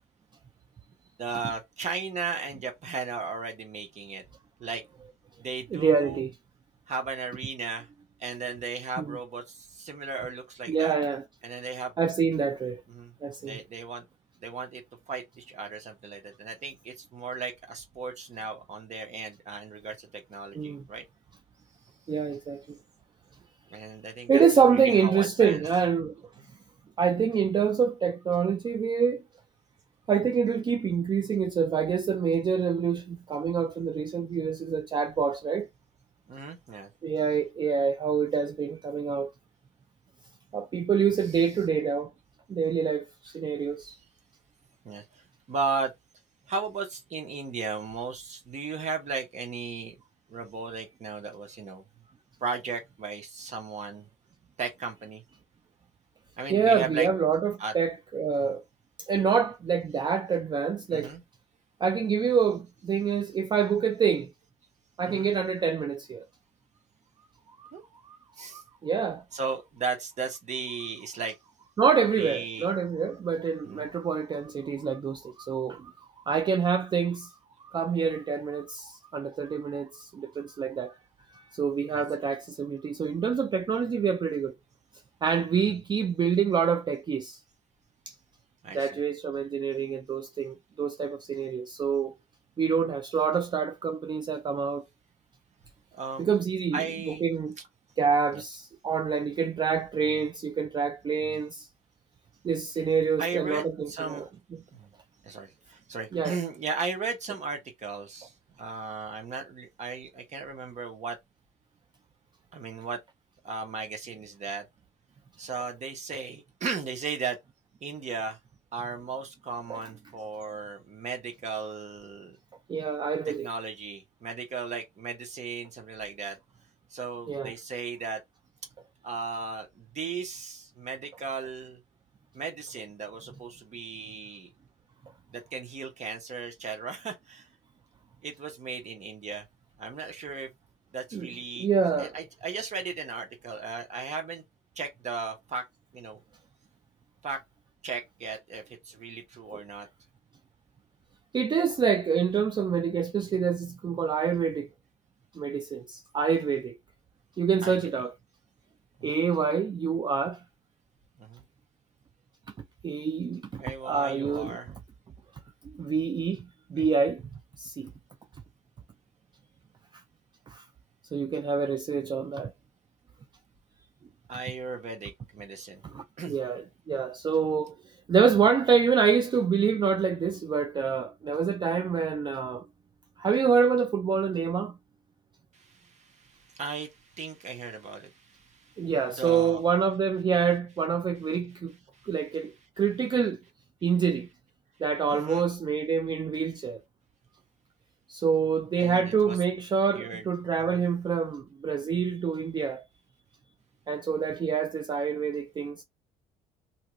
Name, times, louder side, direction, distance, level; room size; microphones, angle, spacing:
voice 1, 1.2-4.2 4.6-4.8 5.4-6.2 6.9-7.9 8.2-11.0 11.4-11.9 12.9-13.1 13.4-14.0 14.4-21.0 23.7-24.4 24.7-25.6 36.3-36.9 44.8-45.2 45.5-45.9 46.5-49.9 50.3-51.8 52.4-54.1 54.6-55.2 56.4-57.1 57.6-57.7 58.4-58.5 60.9-61.2 65.0-65.3 67.7-67.8 68.4-68.6 69.3-71.3 72.1-72.7 73.6-73.8 81.9-82.0 85.5-85.8 88.6-89.0 95.9-96.3 96.7-97.2 98.3-98.4 100.1-100.2 101.3-101.4 103.2-104.3 104.8-104.9 105.2-108.3 108.6-111.2 112.5-113.0 113.4-114.7 115.4-117.4 117.8-118.4 118.7-122.4 123.4-126.4 126.9-128.2 129.0-131.8 132.3-134.5 135.3-137.5 138.2-139.4 139.8-140.5 140.9-141.7 142.0-144.4 144.8-145.6 145.9-146.2 147.2-147.4 147.8-149.9 157.6-157.9 159.0-159.2 161.2-161.4 163.6-164.7 167.8-167.9 174.3-175.8 176.2-176.3 185.5-188.9 189.2-189.6 195.1-195.5 198.8-199.4 200.0-200.2, right 5 dB, 45° right, 0.9 m, -36 dB
voice 2, 5.7-6.3 9.0-9.2 10.7-11.2 12.0-12.8 13.2-13.6 20.5-20.8 22.1-22.8 24.3-26.1 27.0-29.2 30.1-35.7 37.0-39.3 40.5-42.1 42.5-44.0 56.5-58.6 59.0-61.1 61.8-64.3 65.0-66.3 67.6-67.7 68.0-68.2 68.5-69.2 71.8-75.9 76.3-77.3 77.6-81.0 81.3-84.5 85.2-87.4 88.1-88.2 88.7-92.1 92.6-94.8 96.2-97.6 98.0-101.7 102.4-104.6 106.1-106.4 119.7-119.8 122.7-123.5 127.3-127.5 141.1-141.3 141.6-142.1 149.5-149.6 151.3-154.7 155.3-156.7 157.4-158.1 159.0-160.4 162.8-164.6 165.8-167.2 167.6-167.9 170.5-170.6 171.1-172.5 175.8-177.8 178.1-182.7 183.2-184.7 188.8-191.8 192.0-193.4 193.8-194.3 194.8-196.8 198.1-202.8 203.9-205.8, right 6 dB, 25° right, 0.3 m, -27 dB
2.8 x 2.3 x 2.9 m
cardioid pair, 110°, 17 cm